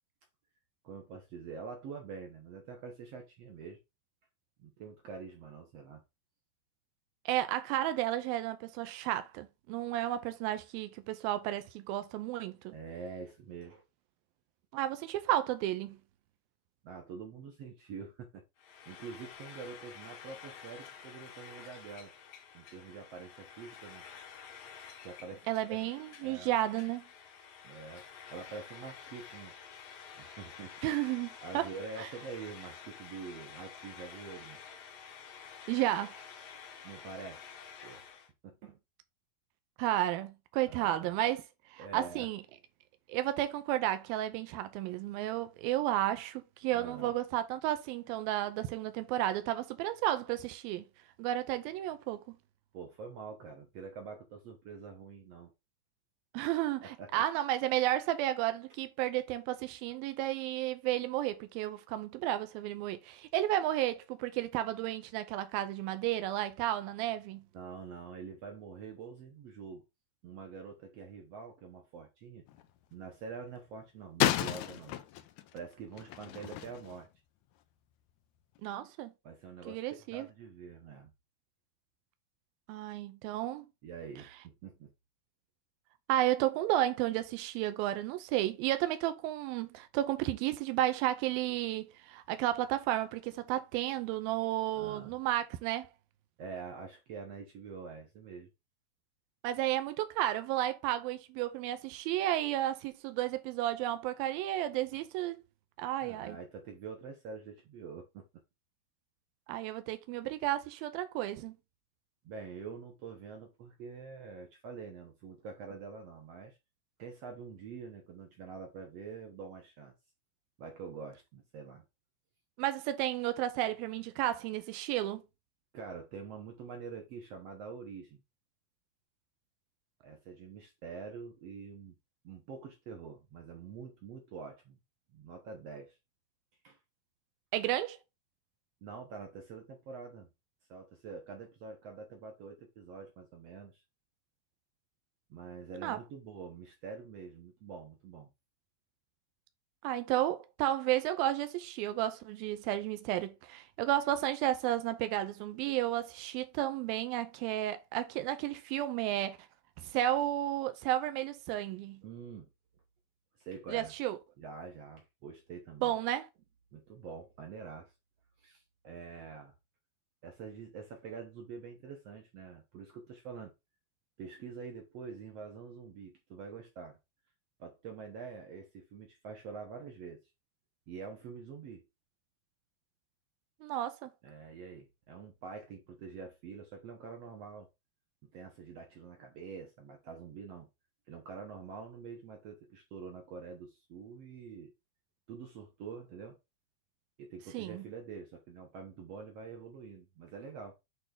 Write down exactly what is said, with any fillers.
Como eu posso dizer? Ela atua bem, né? Mas ela tem a cara de ser chatinha mesmo. Não tem muito carisma, não, sei lá. É, a cara dela já é de uma pessoa chata. Não é uma personagem que, que o pessoal parece que gosta muito. É, isso mesmo. Ah, eu vou sentir falta dele. Ah, todo mundo sentiu. Inclusive tem garotas na própria série que poderiam estar no lugar dela. Em termos de aparência física, né? Que aparece. Ela é bem judiada, né? É, ela parece um Marquito, né? A Zoe é essa daí, o Marquito do Marquinhos da Globo, né? Já. Não parece? Cara, coitada, mas É. assim, eu vou ter que concordar que ela é bem chata mesmo. Eu, eu acho que eu não vou Aham. gostar tanto assim, então, da, da segunda temporada. Eu tava super ansiosa pra assistir. Agora eu até desanimei um pouco. Pô, foi mal, cara. Não queria acabar com a tua surpresa ruim, não. Ah, não, mas é melhor saber agora do que perder tempo assistindo e daí ver ele morrer, porque eu vou ficar muito brava se eu ver ele morrer. Ele vai morrer, tipo, porque ele tava doente naquela casa de madeira lá e tal, na neve? Não, não, ele vai morrer igualzinho no jogo. Uma garota que é rival, que é uma fortinha. Na série ela não é forte, não. Musculosa, não. Parece que vão espancar ele até a morte. Nossa, Vai ser um que negócio agressivo. pesado de ver, né? Ah, então. E aí? Ah, eu tô com dó então de assistir agora, não sei. E eu também tô com tô com preguiça de baixar aquele aquela plataforma, porque só tá tendo no Ah, no Max, né? é, acho que é na H B O, é isso mesmo. Mas aí é muito caro. Eu vou lá e pago o H B O pra mim assistir, aí eu assisto dois episódios, é uma porcaria, eu desisto. Ai, Ah, ai. aí tu vai ter que ver outras séries da H B O. Aí eu vou ter que me obrigar a assistir outra coisa. Bem, eu não tô vendo porque, eu te falei, né? Não fui muito com a cara dela, não. Mas, quem sabe um dia, né? Quando não tiver nada pra ver, eu dou uma chance. Vai que eu gosto, né? Sei lá. Mas você tem outra série pra me indicar, assim, nesse estilo? Cara, tem uma muito maneira aqui chamada A Origem. Essa é de mistério e um um pouco de terror, mas é muito, muito ótimo. Nota dez. É grande? Não, tá na terceira temporada. Só a terceira- Cada episódio, cada temporada tem oito episódios, mais ou menos. Mas ela é Ah, muito boa, mistério mesmo, muito bom, muito bom. Ah, então talvez eu goste de assistir. Eu gosto de série de mistério. Eu gosto bastante dessas na pegada zumbi. Eu assisti também aque, aque, naquele filme, é Céu, Céu Vermelho Sangue. Hum, sei qual Já é. assistiu? Já, já, gostei também. Bom, né? Muito bom, maneiraço. É, essa, de- essa pegada de zumbi é bem interessante, né? Por isso que eu tô te falando. Pesquisa aí depois, Invasão Zumbi, que tu vai gostar. Pra tu ter uma ideia, esse filme te faz chorar várias vezes. E é um filme de zumbi. Nossa. É, e aí? É um pai que tem que proteger a filha, só que ele é um cara normal. Não tem essa de dar tiro na cabeça, matar zumbi, não. Ele é um cara normal no meio de uma treta que estourou na Coreia do Sul e tudo surtou, entendeu? Ele tem que proteger a Sim. filha dele, só que ele é um pai muito bom, ele vai evoluindo. Mas é legal.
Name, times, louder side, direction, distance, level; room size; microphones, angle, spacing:
voice 1, 0.8-3.8 4.6-6.0 12.7-13.8 16.8-18.4 18.9-22.1 22.5-24.0 25.0-25.8 26.2-26.5 27.6-29.5 30.2-30.7 31.4-34.6 36.8-37.4 37.8-38.0 38.4-38.7 40.7-41.1 41.8-42.3 46.7-47.1 52.7-55.5 56.8-57.3 67.5-69.8 70.2-72.4 72.9-74.9 75.5-77.1 79.2-81.1 83.8-84.9 94.7-95.2 96.4-98.5 106.0-108.3 112.2-116.6 117.0-119.9 120.6-121.8 125.7-128.2 130.0-132.0 132.2-134.8 135.1-136.0 136.6-136.8 138.8-140.3 140.7-143.8 145.3-148.3 162.0-162.5 163.4-163.9 164.4-165.9 166.7-167.9 168.4-169.5 170.2-173.5 174.2-177.0 177.6-180.2 180.9-181.8 184.2-187.7 188.2-190.7 191.1-194.7 195.3-196.4 197.2-200.7, right 5 dB, 70° right, 1.6 m, -46 dB
voice 2, 7.3-12.7 14.7-16.0 25.5-27.0 30.8-31.7 32.0-32.1 35.7-36.2 39.8-41.4 41.7-42.4 43.1-50.8 51.2-52.4 56.3-67.4 78.6-79.1 79.7-80.3 82.7-83.7 86.1-95.9 99.4-105.4 105.8-106.4 109.5-111.6 122.6-125.2 137.5-138.0 145.8-146.0 149.8-159.4 159.8-162.0 163.7-164.2 165.8-166.3 183.6-184.1 197.5-197.8, right 14 dB, 85° right, 2.5 m, -32 dB
Frying (food), 18.6-38.3, left 7 dB, 65° left, 1.6 m, -50 dB
sound 1, 72.5-72.7 74.2-77.0, left 11 dB, 90° left, 1.6 m, -33 dB
8.5 x 3.4 x 3.8 m
omnidirectional pair, 4.2 m